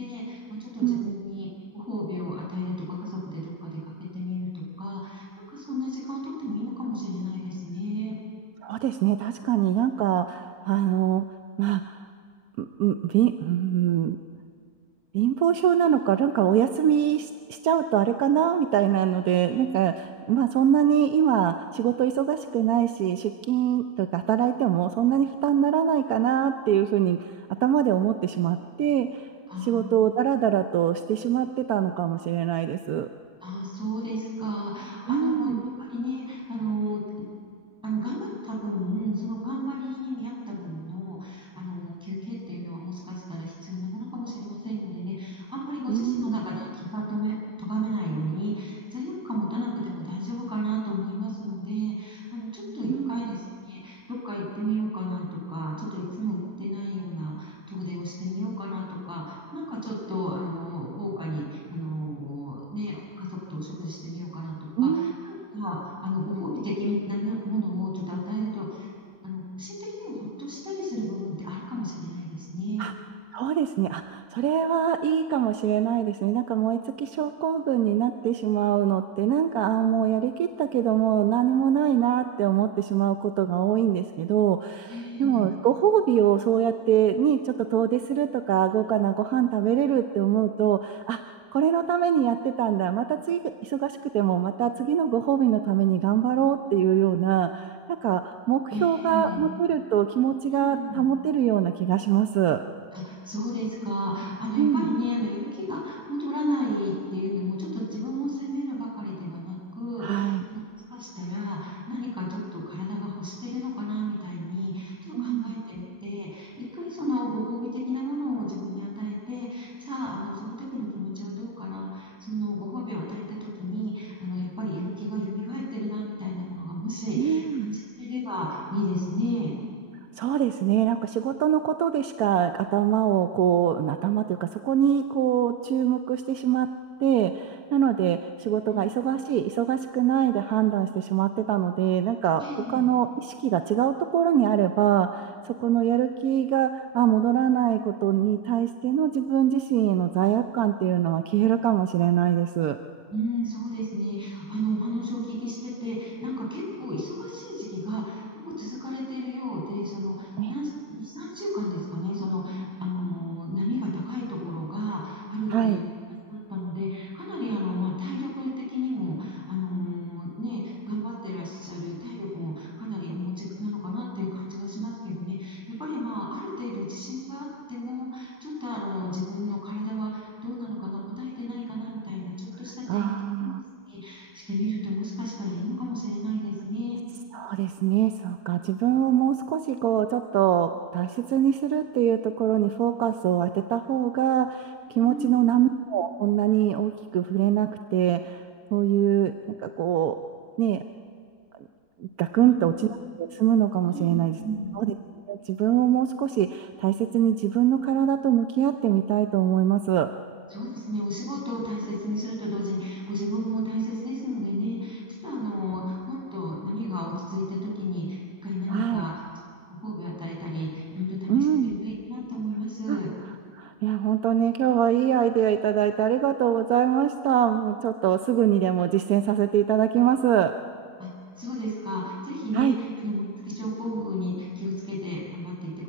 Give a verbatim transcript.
て、まあ、ちょっと自うん。分にご褒美を与えるとか、家族でどっか出かけてみるとか、なんかそんな時間を取ってもいいのかもしれないですね。そうですね、確かになんか、あの、まあ、ううびうーん、貧乏症なのか、なんかお休みししちゃうとあれかなみたいなので、なんか、ま、そんなに今仕事忙しくないし、出勤というか働いてもそんなに負担にならないかなっていう風に頭で思ってしまって、仕事をあダラダラとしてしまってたのかもしれないです。あ、あ、そうですか。うあの、やっん。ぱりね、あのあの、頑張った分、その頑張りに見合った分の、あの、休憩っていうのはもしかしたら必要なものかもしれませんのでね、あんまりごう自身のん。中で気がとめ咎めないように、罪悪感持たなくても大丈夫かなと思いますので、あの、ちょっと一うん。回ですね、どっか行ってみようかなとか、ちょっといつも行ってないような遠出をしてみようかなとか、なんかちょっと、あの、豪華に、あの、ね、家族とお食事してみようかなとか、うん。なんか、あの、ご褒美的なもものをちょっと与えると、あの、心的にもほっとしたりする部分ってあるかもしれないですね。あ、そうですね。あ、それはいいかもしれないですね。なんか燃え尽き症候群になってしまうのって、なんか、あ、もうやりきったけども、何もないなって思ってしまうことが多いんですけど、えでもえ。ご褒美をそうやってね、ちょっと遠出するとか、豪華なご飯食べれるって思うと、あ、これのためにやってたんだ、また次が忙しくても、また次のご褒美のために頑張ろうっていうような、なんか目え標が持てえ。ると気持ちがうん。保てるような気がします。あ、そうですか。あの、やっぱりうん。ね、あの、やる気が戻らないっていうのも、ちょっと自分を責めるばかりではなく、はい。あの、もしかしたら、何かちょっと体が欲してるのかなみたいに、ちょっと考うん。えてみて、一回そのご褒美的なものを自分に与えて、じゃあ、あの、その時の気持ちはどうかな、そのご褒美を与えた時に、あの、やっぱりやる気が蘇ってるなみたいなものがもしう感ん。じられればいいですね。そうですね。なんか仕事のことでしか頭をこう頭というか、そこにこう注目してしまって、なので仕事が忙しい、忙しくないで判断してしまってたので、なんか他ええ。の意識が違うところにあれば、そこのやる気が、あ、戻らないことに対しての自分自身への罪悪感っていうのは消えるかもしれないです。うん、そうですね。あの、お話をお聞きしてて、なんか結構忙しい時期が結構続かれているようで、その、なんに、さんしゅうかんですかね、その、あの、波が高いところがあるってはい。いうお話だったので、かなりあの、まあ、体力的にも、あの、ね、頑張ってらっしゃる、体力もかなりお持ちなのかなっていう感じがしますけどね。やっぱりまあ、ある程度自信があっても、ちょっとあの、自分の体はどうなのかな、応えてないかなみたいなちょっとした点検をでああ。すね、してみると、もしかしたらいいのかもしれないですね。そうですね、そうか、自分をもう少しこうちょっと大切にするっていうところにフォーカスを当てた方が、気持ちうん。の波もこんなに大きく振れなくて、そういうなんかこう、ね、ガクンと落ちなくて済むのかもしれないですね。そうですね、自分をもう少し大切に自分の体と向き合ってみたいと思います。そうですね、お仕事を大切にすると同時に、ご自分も大切ですのでね、ちょっとあの、今度波が落ち着いた時に、一回何はい。かご褒美を与えたり、いろいろうん。試してみるといいかなと思います。いや、本当ね、今日はいいアイデアいただいてありがとうございました。もうちょっとすぐにでも実践させていただきます。あ、そうですか。ぜひね、はい。あの、燃え尽き症候群に気をつけて頑張っていって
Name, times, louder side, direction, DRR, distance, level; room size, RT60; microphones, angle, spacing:
voice 1, 0.0-1.5 1.7-8.2 29.5-29.9 33.4-35.5 35.8-37.0 37.8-47.3 47.6-68.9 69.2-72.8 84.9-85.5 98.7-99.4 100.5-101.0 102.9-129.5 138.6-138.9 142.4-142.9 153.1-165.9 166.3-183.1 183.4-183.5 183.9-187.0 195.0-195.3 202.4-202.7 203.9-204.8 210.5-219.1 219.7-223.1 231.0-235.8, equal, 5° right, -4 dB, 6.9 m, -32 dB
voice 2, 0.8-1.1 8.6-11.2 11.6-12.1 12.6-14.2 15.1-29.3 29.6-33.1 35.1-35.6 45.9-46.3 52.9-53.2 64.8-65.1 72.8-72.9 73.3-97.8 98.0-102.6 104.6-104.9 110.0-110.5 115.1-115.5 127.1-127.7 130.2-136.7 137.0-142.4 142.7-152.8 160.4-160.5 165.5-165.8 182.9-183.6 187.3-198.4 198.7-199.3 199.6-200.2 200.6-200.8 202.0-202.9 203.2-204.4 204.7-204.9 205.3-210.1 218.7-219.0 221.3-221.7 222.9-223.0 223.5-230.5 232.5-232.8, right 10 dB, 80° right, 8 dB, 1.2 m, -23 dB
26.0 x 15.5 x 8.4 m, 2.2 s
omnidirectional pair, 1.6 m